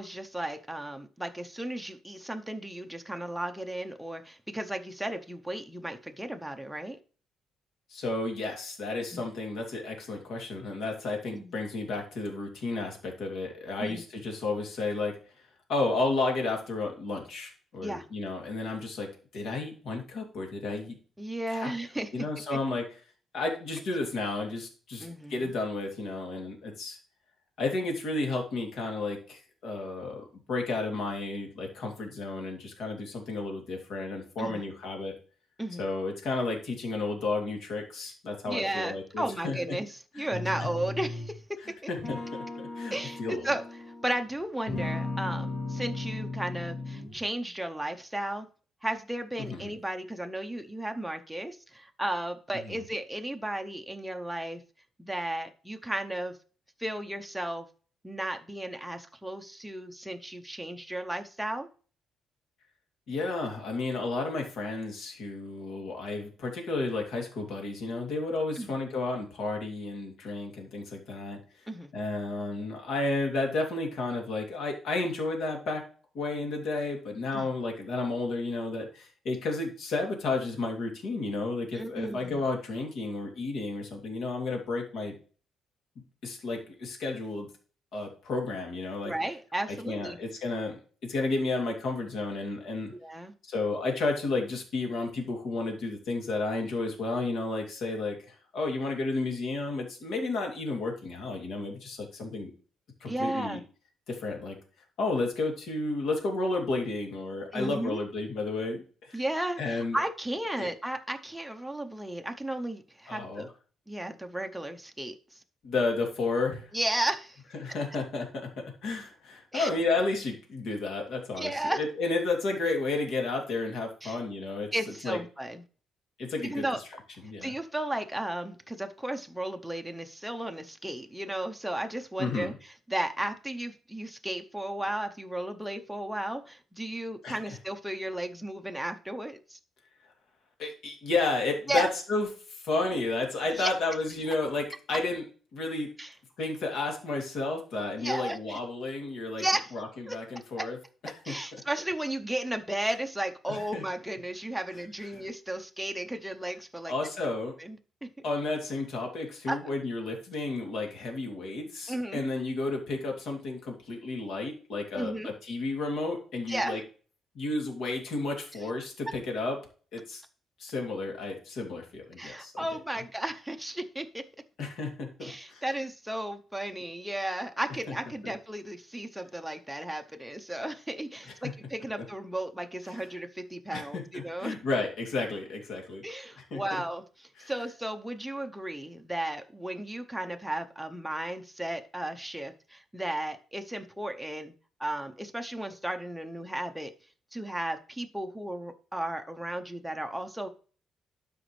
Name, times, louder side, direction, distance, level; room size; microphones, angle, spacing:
voice 1, 0.0-7.0 9.1-9.2 11.3-11.5 13.8-14.0 17.8-18.0 21.2-22.1 25.0-25.5 34.4-34.6 35.6-35.8 38.5-39.9 40.1-41.6 42.9-48.5 48.8-54.6 55.0-56.4 56.8-57.7 58.0-61.7 68.6-68.7 71.7-71.9 77.3-77.5 81.7-82.4 89.0-90.2 93.0-93.3 103.1-103.6 107.5-108.0 109.1-113.5 113.9-115.2 116.7-117.4 119.5-119.7 121.4-121.8 124.0-124.2 124.7-125.6 126.4-126.8 127.4-132.5 132.9-139.6 141.7-141.9 143.6-143.7 146.0-146.1 148.0-148.4 149.4-149.7 150.1-150.7 151.2-156.9 157.6-158.1 159.5-159.7 161.9-162.2 164.9-165.3 166.5-166.8 172.2-174.2 175.2-184.6 186.0-187.0 187.5-194.5 194.8-196.9 197.3-200.5, right 1 dB, 5° right, 0.7 m, -34 dB
voice 2, 7.9-15.1 15.7-21.0 21.5-21.7 22.1-22.9 23.3-27.0 27.6-35.2 35.8-39.8 40.1-40.3 41.6-43.5 49.4-49.7 52.5-52.8 63.1-71.4 71.9-75.9 76.1-85.2 86.2-87.5 87.9-89.1 89.7-92.9 93.4-102.5 103.0-103.6 104.1-104.6 105.0-109.2 109.6-110.0 110.6-110.7 113.1-113.5 115.6-116.7 117.5-124.7 125.0-125.2 126.2-126.9 127.2-127.5 132.2-132.6 137.2-137.4 140.6-145.2 145.5-145.9 146.4-149.5 149.7-150.8 151.3-151.6 153.5-153.8 155.1-155.3 156.9-157.5 158.2-166.8 167.3-169.6 169.9-170.2 170.6-172.7 174.6-175.6 178.2-178.3 181.4-181.5 182.9-183.1 183.7-186.0 186.4-186.8 187.4-187.5, left 3 dB, 65° left, 2.6 m, -32 dB
sound 1, 40.3-41.4 42.0-44.2 44.7-47.2, left 2 dB, 50° left, 1.9 m, -36 dB
12.0 x 5.1 x 3.2 m
cardioid pair, 150°, 0 cm